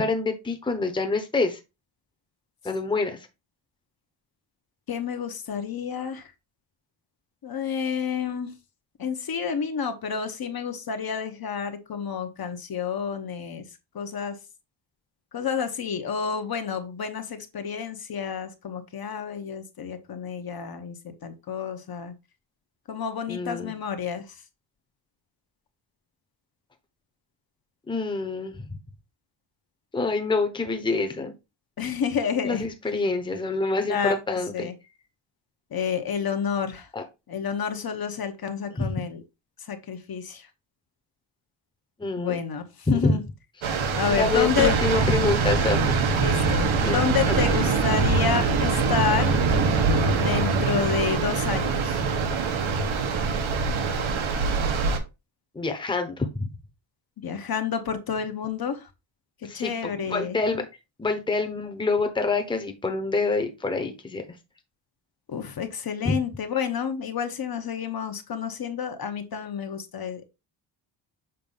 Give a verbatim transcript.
de ti cuando ya no estés, cuando mueras? ¿Qué me gustaría? Eh, en sí de mí no, pero sí me gustaría dejar como canciones, cosas, cosas así, o bueno, buenas experiencias, como que, ah, yo este día con ella hice tal cosa, como bonitas Mm, memorias. mm. Ay, no, qué belleza. Las experiencias son lo más Claro, importante. sí. Eh, el honor, Ah, el honor solo se alcanza con el sacrificio. mm. Bueno, a ver, Dame tu ¿dónde, última pregunta, Sofi. listo, dónde te gustaría estar dentro de dos años? Viajando. Viajando por todo el mundo. Qué Sí, po- voltea chévere. el, voltea el globo terráqueo así, pon un dedo y por ahí quisieras. Uf, excelente. Bueno, igual si nos seguimos conociendo, a mí también me gusta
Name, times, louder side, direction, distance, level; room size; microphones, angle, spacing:
voice 1, 0.0-1.6 2.6-3.3 23.3-23.7 27.9-28.6 29.9-31.3 32.4-34.7 36.9-37.0 38.7-38.9 42.0-42.4 42.9-43.1 43.8-46.5 46.8-47.0 47.3-47.6 55.5-56.5 59.4-60.6 61.0-64.2 66.0-66.2, left 3 dB, 10° left, 0.9 m, -27 dB
voice 2, 4.9-6.3 7.4-8.5 9.0-13.6 13.9-14.4 15.3-22.1 22.9-24.4 31.8-32.6 33.8-34.7 35.7-36.9 37.3-39.2 39.6-40.5 42.2-43.2 44.0-44.7 45.6-45.7 46.2-49.4 50.0-52.0 57.2-58.9 59.5-60.4 65.3-70.2, left 7 dB, 50° left, 1.0 m, -29 dB
sound 1, 43.6-55.0, right 4 dB, 75° right, 1.3 m, -23 dB
6.7 x 2.6 x 5.5 m
wide cardioid pair, 130°, 47 cm